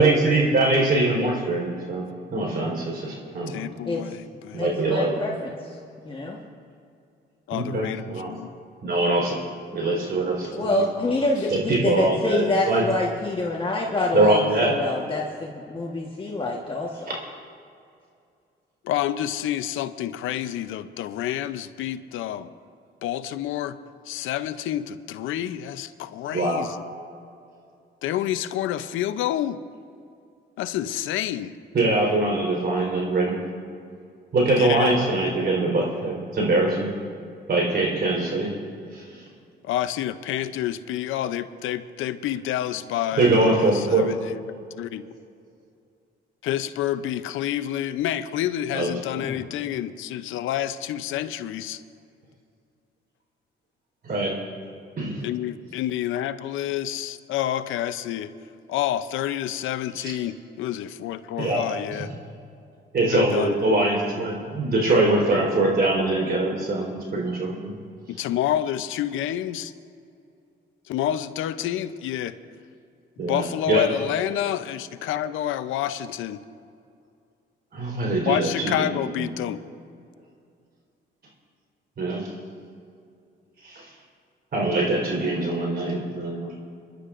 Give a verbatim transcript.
Makes it, that makes it even more weird, so, no offense, it's just, um, Tampa It's, Bay, it's Bay. my preference, you know? Oh, the Raiders. No one else relates to it. Else. Well, Peter, So Peter people are all had said dead. that's Like, why Peter and I got They're all along so dead. well. That's the movies he liked also. Bro, I'm just seeing something crazy. The the Rams beat the Baltimore seventeen to three. That's crazy. Wow. They only scored a field goal? That's insane. Yeah, the one that is line and ring. Look at the lines tonight to get in the butt. It's embarrassing. By Kansas City. Oh, I see the Panthers beat. Oh, they they they beat Dallas by They're going for seven, eight, three. Pittsburgh beat Cleveland. Man, Cleveland hasn't done anything in since the last two centuries. Right. In, Indianapolis. Oh, okay, I see. Oh, thirty to seventeen. What was it? Fourth quarter. Yeah. Oh, yeah. It's over. The Lions. Detroit went for fourth down and didn't get it, so it's pretty much over. Tomorrow there's two games. Tomorrow's the thirteenth. Yeah. Yeah. Buffalo yeah. at Atlanta and Chicago at Washington. Why, Why Chicago shit? beat them? Yeah. I don't like that two games on one night.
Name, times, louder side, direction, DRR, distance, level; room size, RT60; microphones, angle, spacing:
voice 1, 0.0-2.1 2.3-3.6 4.5-5.4 7.5-8.3 8.8-9.4 9.7-10.8 11.5-12.8 14.1-14.9 17.1-17.2 26.3-26.6 31.7-33.4 34.3-36.9 37.5-38.5 38.9-39.2 43.2-44.0 48.7-48.9 54.0-54.4 55.0-55.2 60.0-60.1 61.4-61.6 61.9-62.1 62.9-67.7 73.2-73.8 77.7-79.4 82.0-82.3 83.6-83.9 84.5-86.5, right 2 dB, 55° right, -2 dB, 4.0 m, -23 dB
voice 2, 3.5-4.8 7.5-8.5 11.0-11.3 18.8-22.5 23.0-23.8 24.0-26.8 28.0-29.6 30.6-31.5 34.6-35.0 39.6-44.4 44.8-45.0 46.4-51.8 55.2-58.3 58.7-62.1 63.1-63.6 68.1-69.7 70.9-72.4 73.2-76.4 78.3-79.6, left 11 dB, 90° left, 12 dB, 0.6 m, -28 dB
voice 3, 4.6-5.8 6.0-6.4 10.5-17.1 49.2-49.4, left 2 dB, 25° left, -2 dB, 1.3 m, -26 dB
30.0 x 11.5 x 2.5 m, 2.4 s
cardioid pair, 90°, 20 cm